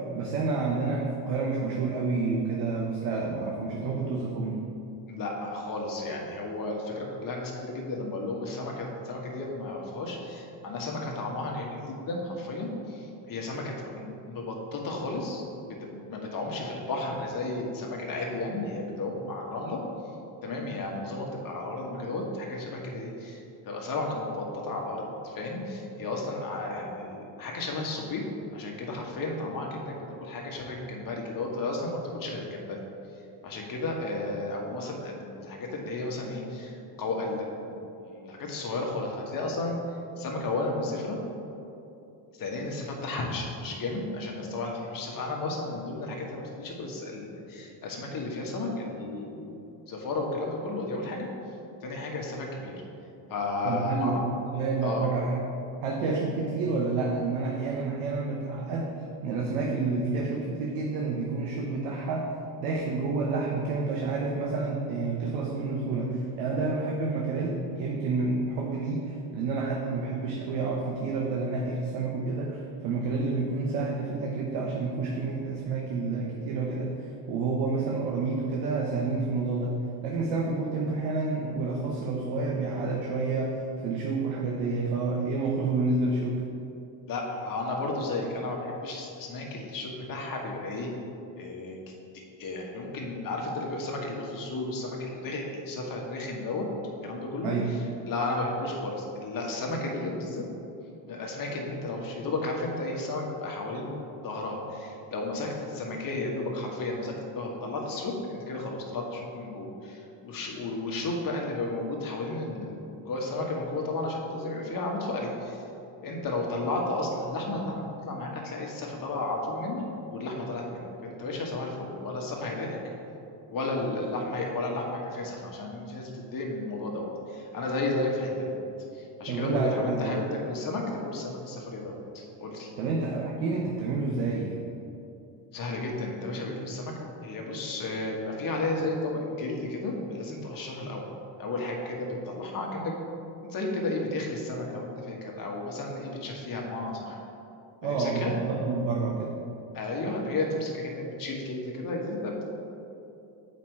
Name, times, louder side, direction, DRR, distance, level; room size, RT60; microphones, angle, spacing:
voice 1, 0.1-4.6 53.6-54.2 54.5-55.4 55.8-58.9 59.2-62.3 62.6-79.8 80.0-86.4 97.4-97.7 129.3-130.2 132.8-134.6 147.8-149.4, right 3 dB, 80° right, -1 dB, 1.0 m, -29 dB
voice 2, 5.1-15.4 15.8-19.8 20.4-28.2 28.5-32.8 33.4-39.8 40.2-41.2 42.3-51.3 51.8-52.8 53.3-54.2 54.8-55.1 87.1-90.9 91.4-91.8 92.1-96.7 97.0-97.8 98.1-100.4 101.1-115.6 116.0-119.8 120.1-122.8 123.5-128.5 128.9-132.7 135.5-141.0 141.4-143.0 143.4-147.2 147.8-148.3 149.7-152.4, left 2 dB, 45° left, 0 dB, 1.5 m, -33 dB
7.2 x 5.2 x 4.7 m, 2.7 s
supercardioid pair, 100°, 48 cm